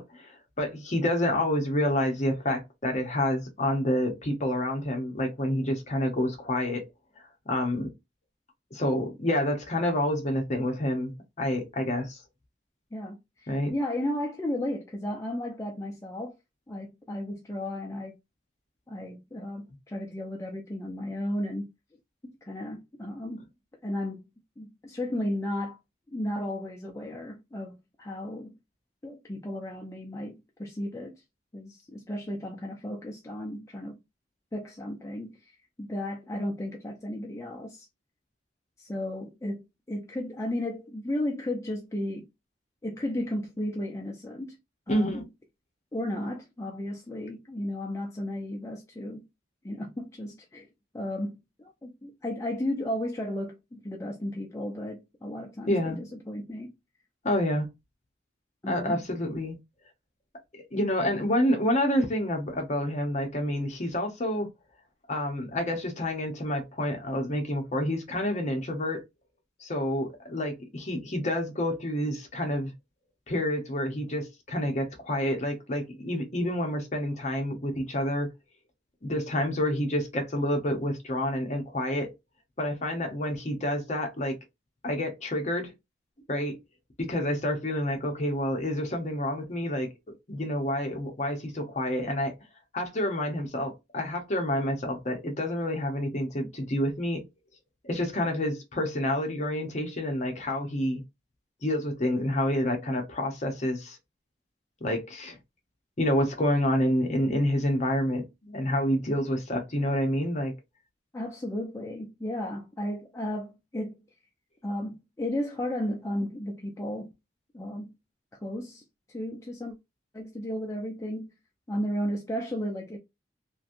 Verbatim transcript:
but he doesn't always realize the effect that it has on the people around him, like when he just kind of goes quiet. Um, so yeah, that's kind of always been a thing with him, I I guess. Yeah. Right. Yeah, you know, I can relate because I'm like that myself. I I withdraw and I I uh, try to deal with everything on my own and kind of um, and I'm certainly not not always aware of how people around me might perceive it, especially if I'm kind of focused on trying to fix something that I don't think affects anybody else. So it it could, I mean, it really could just be, it could be completely innocent, mm-hmm. um, or not. Obviously, you know, I'm not so naive as to, you know, just. Um, I I do always try to look for the best in people, but a lot of times yeah. they disappoint me. Oh yeah. Uh, absolutely. You know, and one one other thing ab- about him, like, I mean, he's also, um, I guess just tying into my point I was making before, he's kind of an introvert. So like he, he does go through these kind of periods where he just kind of gets quiet. Like, like even, even when we're spending time with each other, there's times where he just gets a little bit withdrawn and, and quiet. But I find that when he does that, like I get triggered, right? Because I start feeling like, okay, well, is there something wrong with me? Like, you know, why why is he so quiet? And I have to remind himself, I have to remind myself that it doesn't really have anything to, to do with me. It's just kind of his personality orientation and like how he deals with things and how he like kind of processes like, you know, what's going on in, in, in his environment and how he deals with stuff. Do you know what I mean? Like, absolutely. Yeah. I, uh, it, um, it is hard on, on the people, um, close to, to some likes to deal with everything on their own, especially like if,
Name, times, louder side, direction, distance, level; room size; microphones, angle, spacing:
voice 1, 0.0-6.9 7.5-7.9 8.7-12.2 13.5-13.7 44.9-45.2 55.7-56.0 57.2-57.7 58.7-59.6 60.5-64.5 65.1-69.0 69.6-72.7 73.3-78.3 79.0-82.1 82.6-84.4 84.8-85.7 86.3-86.6 87.0-89.9 90.3-92.3 92.7-97.2 97.8-101.0 101.6-104.0 104.8-105.4 106.0-110.5, left 1 dB, 40° left, 0.8 m, -28 dB
voice 2, 12.9-16.3 16.7-18.2 18.9-21.7 22.2-23.5 23.8-24.2 24.6-25.8 26.1-28.5 29.0-30.3 30.6-31.1 31.5-34.0 34.5-37.9 38.8-42.3 42.8-44.6 44.9-45.3 45.9-49.2 49.6-50.7 50.9-56.7 58.6-59.0 111.1-114.0 114.6-117.1 117.5-118.0 118.4-118.8 119.1-119.8 120.1-121.4 121.7-123.0, left 1 dB, 15° left, 0.4 m, -34 dB
3.1 x 2.5 x 2.5 m
head